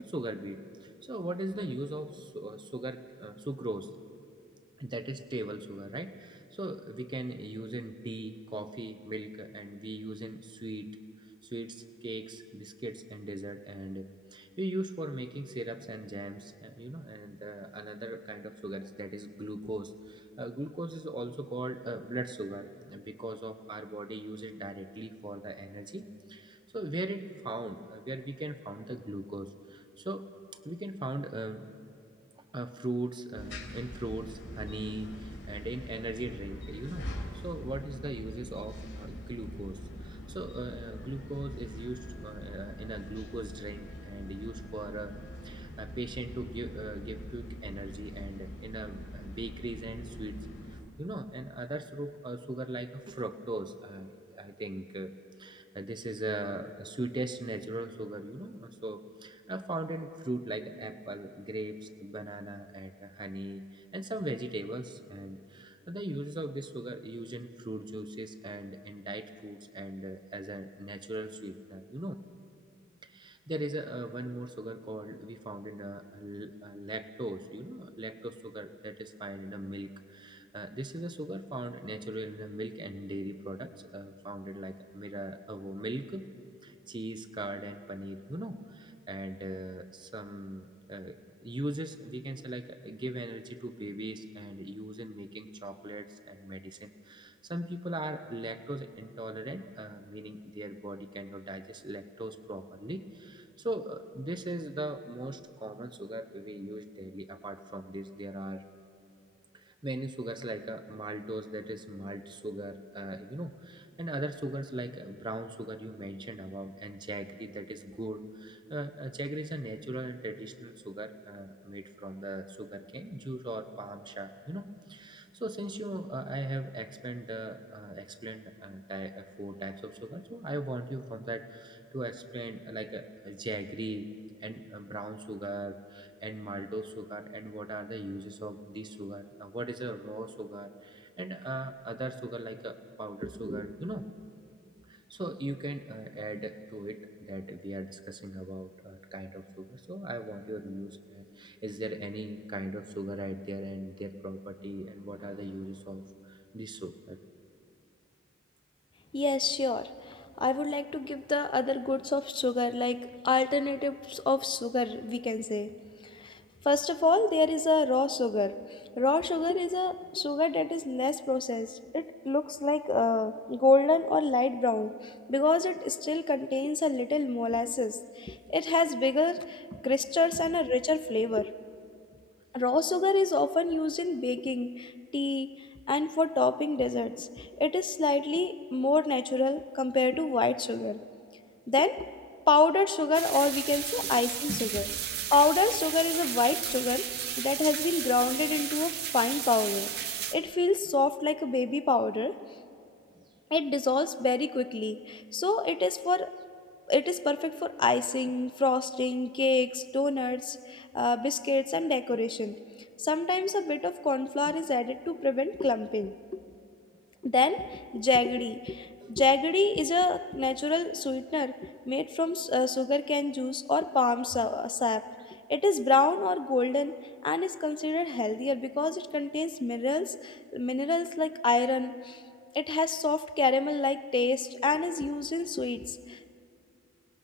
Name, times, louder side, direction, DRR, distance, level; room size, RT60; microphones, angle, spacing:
voice 1, 0.0-3.9 4.8-10.9 11.2-30.3 30.6-31.6 32.5-37.1 37.3-45.2 45.4-50.4 50.7-55.1 55.4-72.2 73.0-86.3 86.6-108.6 109.5-134.1 134.4-144.1 144.7-157.2 179.3-179.4 179.7-179.8 182.1-182.2 194.5-194.8 203.1-203.2 211.8-211.9 214.4-214.5 219.0-219.1, right 1 dB, 20° right, 10 dB, 0.9 m, -39 dB
sound 1, 33.4-50.8, equal, 65° left, 3.6 m, -43 dB
voice 2, 159.1-165.7 166.1-166.4 166.6-181.5 182.5-191.0 191.7-192.0 192.5-194.8 195.3-197.1 197.4-202.4 203.5-206.3 206.9-212.6 213.0-216.1 217.2-221.5 221.9-225.1 225.5-226.9 227.2-232.2 232.5-236.3, left 3 dB, 25° left, 14 dB, 0.5 m, -27 dB
sound 2, 193.1-200.3, right 10 dB, 50° right, 0.9 m, -34 dB
29.0 x 19.0 x 5.7 m, 2.7 s
head